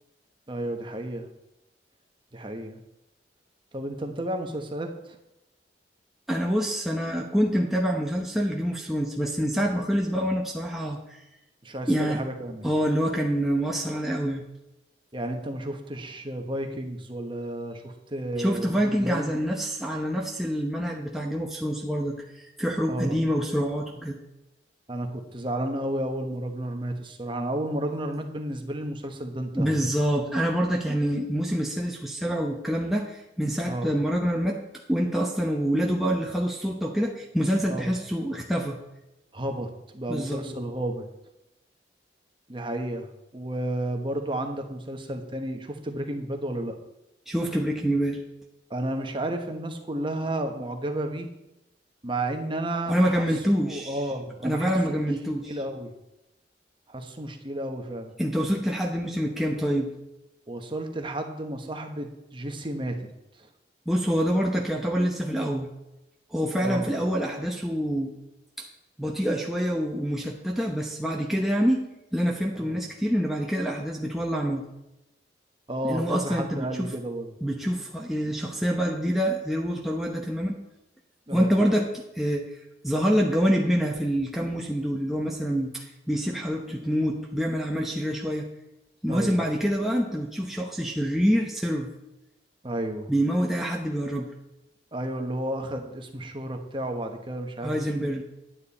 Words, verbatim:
ايوه دي حقيقة. دي حقيقة. طب انت متابع مسلسلات؟ انا بص، انا كنت متابع مسلسل جيم اوف ثرونز، بس من ساعه ما خلص بقى وانا بصراحه مش عايز تتابع حاجة يعني، تانية؟ اه اللي هو كان مؤثر عليا قوي. يعني انت ما شفتش فايكنجز ولا شفت شفت فايكنج على ذا؟ نفس على نفس المنهج بتاع جيم اوف ثرونز برضك، في حروب قديمه اه. وصراعات وكده. انا كنت زعلان قوي اول ما راجنر مات الصراحة. انا اول ما راجنر مات بالنسبة لي المسلسل ده انتهى. بالظبط، انا برضك يعني الموسم السادس والسابع والكلام ده، من ساعه اه. ما راجنر مات وانت اصلا وولاده بقى اللي خدوا السلطه وكده، المسلسل اه. تحسه اختفى. هبط بقى، مسلسل بالظبط. هابط. دي حقيقة. وبرضو عندك مسلسل تاني، شفت بريكنج باد ولا لا؟ شفت بريكنج باد. انا مش عارف الناس كلها معجبة بيه، مع ان انا وانا ما حاسه. كملتوش، اه انا انا فعلا ما حاسه مش تقيل كملتوش. قوي. حاسه مش تقيل قوي فعلا. انت وصلت لحد الموسم الكام طيب؟ وصلت لحد ما صاحبة جيسي ماتت. بص، هو ده برضك يعتبر لسه في الاول. هو فعلا في اه. الاول احداثه بطيئه شويه ومشتته، بس بعد كده يعني اللي انا فهمته من ناس كتير ان بعد كده الاحداث بتولع نور. لان اه هو كذا اصلا انت حد قال لي بتشوف كده برضه. بتشوف شخصيه بقى جديده زي والتر وايت ده تماما. وانت اه. برضك آه، ظهر لك جوانب منها في الكام موسم دول، اللي هو مثلا بيسيب حبيبته تموت وبيعمل اعمال شريره شويه. المواسم ايوه. بعد كده بقى انت بتشوف شخص شرير سيرف، ايوه. بيموت اي حد بيقرب له. ايوه اللي هو اخد اسم الشهرة بتاعه بعد كده مش عارف. هايزنبرج.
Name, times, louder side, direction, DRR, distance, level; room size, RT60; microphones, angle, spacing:
voice 1, 0.5-1.3 2.3-2.8 3.7-4.9 11.6-12.7 15.1-19.3 22.9-23.1 24.9-29.7 33.6-33.9 37.7-37.9 39.3-41.1 42.5-46.8 48.7-51.3 52.0-53.3 53.5-54.8 55.5-55.9 56.9-58.1 60.5-63.1 63.4-63.5 66.6-66.9 72.5-72.7 75.7-77.3 81.3-81.5 89.1-89.4 92.6-93.1 94.9-98.2, right 1 dB, 30° right, 4 dB, 1.2 m, -32 dB
voice 2, 6.3-11.2 11.9-12.2 12.6-14.4 18.4-24.2 29.5-34.6 34.9-38.8 40.1-40.4 47.3-48.2 52.9-54.0 54.4-55.6 58.2-59.9 63.9-65.7 66.3-68.1 68.6-68.7 69.0-74.6 75.8-76.9 77.4-80.6 81.3-82.5 82.8-88.5 89.0-91.9 93.1-94.3 97.6-98.2, equal, ahead, -1 dB, 0.8 m, -26 dB
10.0 x 9.3 x 4.2 m, 0.93 s
head